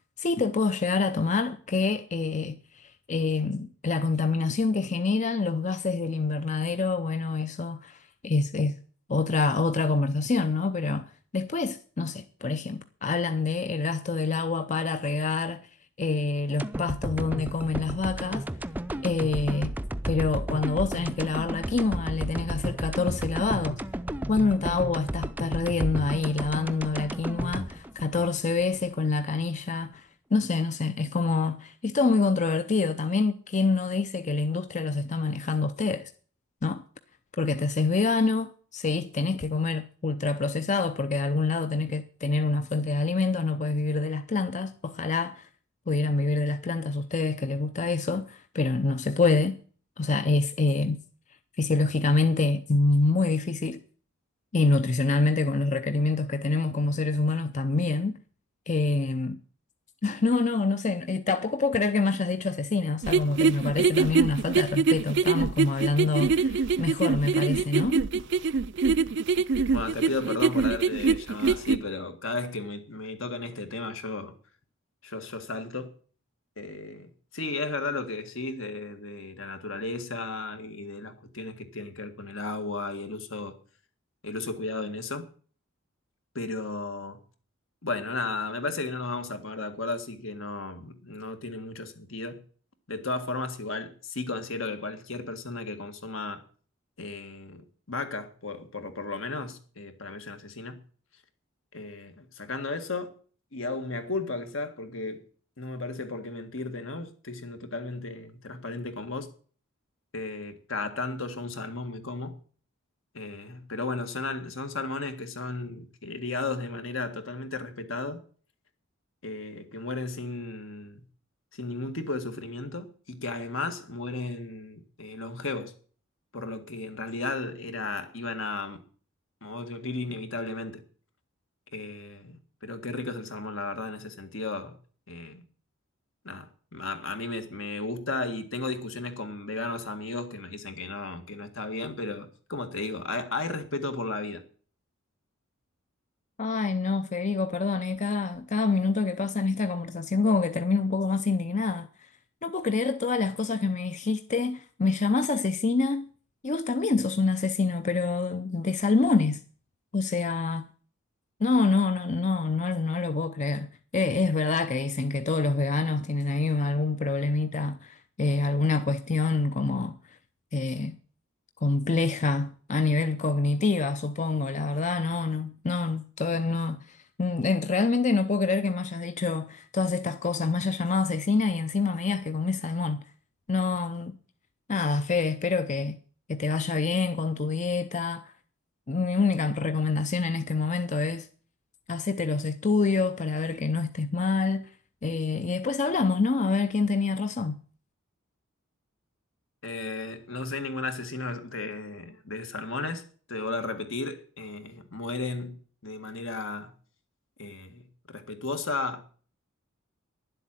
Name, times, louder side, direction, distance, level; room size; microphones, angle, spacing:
voice 1, 0.2-8.8 9.1-15.6 16.0-18.5 19.0-19.7 20.1-23.8 24.3-36.1 36.6-36.8 37.4-45.5 45.9-49.6 50.0-51.0 51.6-53.8 54.5-58.2 58.7-59.4 60.0-68.0 146.4-151.9 152.4-156.1 156.4-159.4 159.9-160.7 161.4-170.0 170.5-170.9 171.6-183.0 183.5-184.2 184.7-186.0 186.3-188.2 188.9-191.3 191.9-194.7 195.0-197.6, left 4 dB, 35° left, 0.6 m, -26 dB
sound 1, 16.6-28.8 29.2-29.3, right 1 dB, 10° right, 0.5 m, -33 dB
sound 2, 63.0-71.8, right 4 dB, 60° right, 0.5 m, -24 dB
voice 2, 69.7-74.3 75.0-75.9 76.6-83.6 84.2-85.3 86.4-87.2 87.8-92.4 92.9-96.4 97.0-100.8 101.7-103.1 103.5-105.2 105.6-109.3 110.1-112.4 113.1-118.2 119.2-121.1 121.5-125.7 126.3-128.8 129.4-130.8 131.7-134.8 135.1-135.4 136.2-144.4 199.6-205.6 205.8-206.7 207.4-209.0, left 3 dB, 75° left, 1.9 m, -34 dB
11.0 x 7.8 x 9.0 m
head